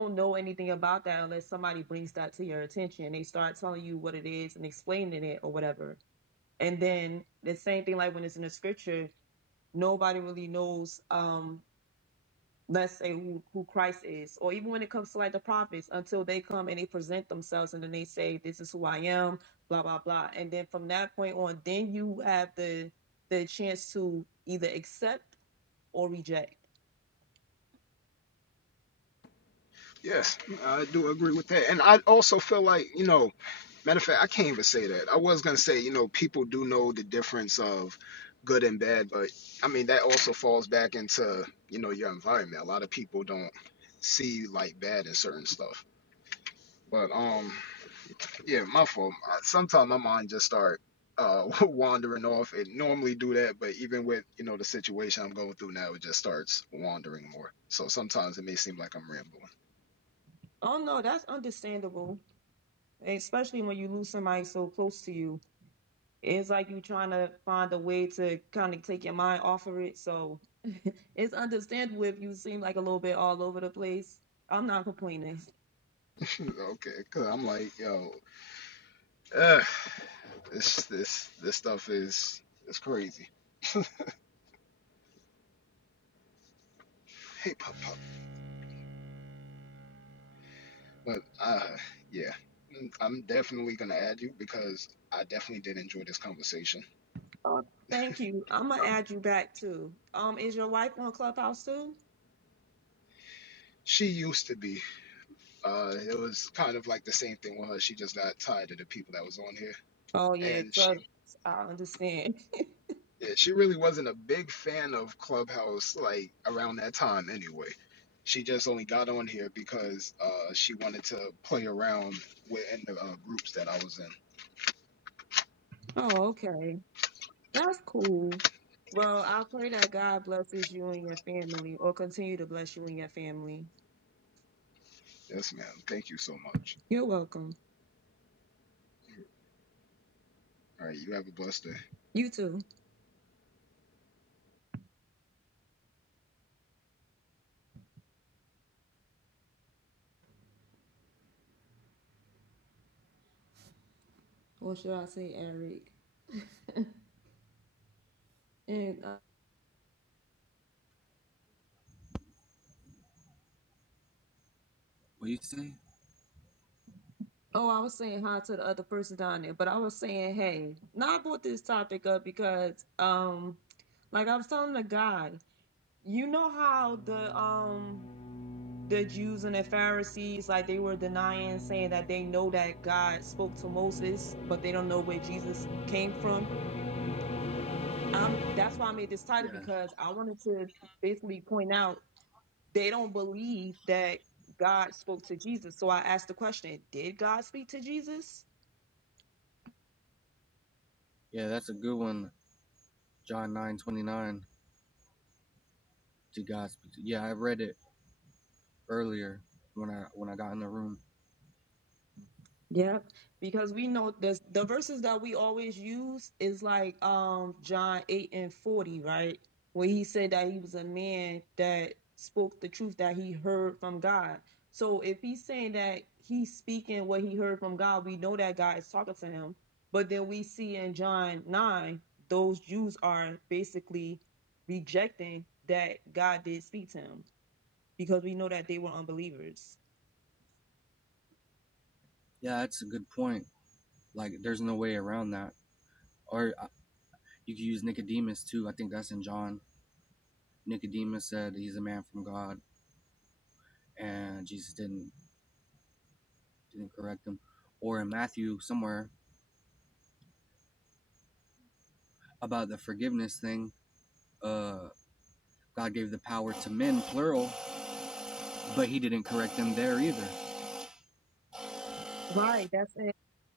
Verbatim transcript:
don't know anything about that unless somebody brings that to your attention. They start telling you what it is and explaining it or whatever. And then the same thing, like when it's in the scripture, nobody really knows, um, let's say, who, who Christ is. Or even when it comes to like the prophets, until they come and they present themselves and then they say, this is who I am, blah, blah, blah. And then from that point on, then you have the the chance to either accept or reject. Yes, I do agree with that. And I also feel like, you know, matter of fact, I can't even say that. I was going to say, you know, people do know the difference of good and bad, but I mean, that also falls back into, you know, your environment. A lot of people don't see like bad in certain stuff. But, um, yeah, my fault. Sometimes my mind just start uh, wandering off. It normally do that, but even with, you know, the situation I'm going through now, it just starts wandering more. So sometimes it may seem like I'm rambling. Oh, no, that's understandable. Especially when you lose somebody so close to you. It's like you trying to find a way to kind of take your mind off of it. So it's understandable if you seem like a little bit all over the place. I'm not complaining. Okay, cause I'm like, yo, uh, this this this stuff is is crazy. Hey, pop pop. But uh, yeah, I'm definitely gonna add you because I definitely did enjoy this conversation. Oh, thank you. I'm gonna add you back too. Um, is your wife on Clubhouse too? She used to be. Uh, it was kind of like the same thing with her. She just got tired of the people that was on here, Oh yeah, and she drugs. I understand. yeah, she really wasn't a big fan of Clubhouse like around that time anyway. She just only got on here because uh, she wanted to play around with in the uh, groups that I was in. Oh, okay. That's cool. Well, I pray that God blesses you and your family, or continue to bless you and your family. Yes, ma'am. Thank you so much. You're welcome. All right, you have a blessed day. You too. Or should I say Eric? and uh, What you say? oh, I was saying hi to the other person down there, but I was saying, hey, now I brought this topic up because, um, like I was telling the guy, you know how the um the Jews and the Pharisees, like they were denying, saying that they know that God spoke to Moses, but they don't know where Jesus came from. Um, that's why I made this title, Yeah. because I wanted to basically point out they don't believe that God spoke to Jesus. So I asked the question, did God speak to Jesus? Yeah, that's a good one. John nine twenty nine. To God speak. Yeah, I read it earlier when I when I got in the room. Yeah, because we know this, the verses that we always use is like um John eight and forty, right? Where he said that he was a man that spoke the truth that he heard from God. So if he's saying that he's speaking what he heard from God, we know that God is talking to him. But then we see in John nine, those Jews are basically rejecting that God did speak to him, because we know that they were unbelievers. Yeah, that's a good point. Like, there's no way around that. Or uh, you could use Nicodemus too. I think that's in John. Nicodemus said he's a man from God, and Jesus didn't didn't correct him. Or in Matthew somewhere about the forgiveness thing, uh, God gave the power to men, plural, but he didn't correct them there either. Right, that's it.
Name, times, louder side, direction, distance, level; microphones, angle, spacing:
voice 1, 0.0-5.9 6.6-9.1 9.7-11.6 12.7-19.4 19.7-22.9 23.3-25.2 25.9-26.5 60.6-62.2 63.0-65.4 66.2-70.4 70.6-74.0 74.5-75.5 97.4-102.0 110.1-111.0 111.4-113.0 125.9-126.8 127.5-128.4 128.9-133.7 136.5-136.6 136.9-137.5 141.7-141.8 142.1-142.6 154.6-155.8 156.3-156.9 158.7-159.2 167.5-173.6 174.1-175.4 176.0-178.1 178.9-186.5 188.1-190.7 191.0-192.0 192.7-194.2 194.6-198.4 212.2-212.3 212.7-219.4 219.7-224.4 224.7-229.5 229.9-232.0 232.3-234.2 234.7-237.2 238.0-239.7 272.3-273.1, right 4 dB, 55° right, 0.8 m, -32 dB
voice 2, 29.8-43.6 44.0-45.8 46.3-46.4 46.9-50.8 51.2-59.5 76.2-78.8 79.3-82.4 82.7-83.3 83.6-84.1 87.1-88.2 90.5-90.7 91.1-92.4 92.7-94.9 95.1-96.9 97.9-98.2 98.8-98.9 103.2-103.6 103.9-105.2 105.6-109.8 110.4-111.0 113.2-117.8 118.3-124.7 125.3-125.4 127.0-127.3 128.4-128.5 129.8-129.9 131.1-131.2 131.5-131.6 135.3-136.6 139.1-139.2 140.8-141.8, left 5 dB, 55° left, 1.1 m, -30 dB
Bowed string instrument, 87.7-92.8, right 1 dB, 85° right, 4.7 m, -50 dB
voice 3, 165.2-165.8 189.4-189.6 201.3-202.3 203.3-204.4 206.3-207.7 208.9-209.4 209.8-211.0 242.4-243.4 244.1-245.5 246.3-246.7 247.3-249.6 250.7-252.6 254.0-255.1 256.7-257.4 257.8-259.1 262.2-263.7 264.4-264.9 265.8-271.0 271.5-272.6, equal, 5° right, 1.4 m, -36 dB
sound 1, 176.8-189.4, left 2 dB, 35° left, 1.0 m, -40 dB
head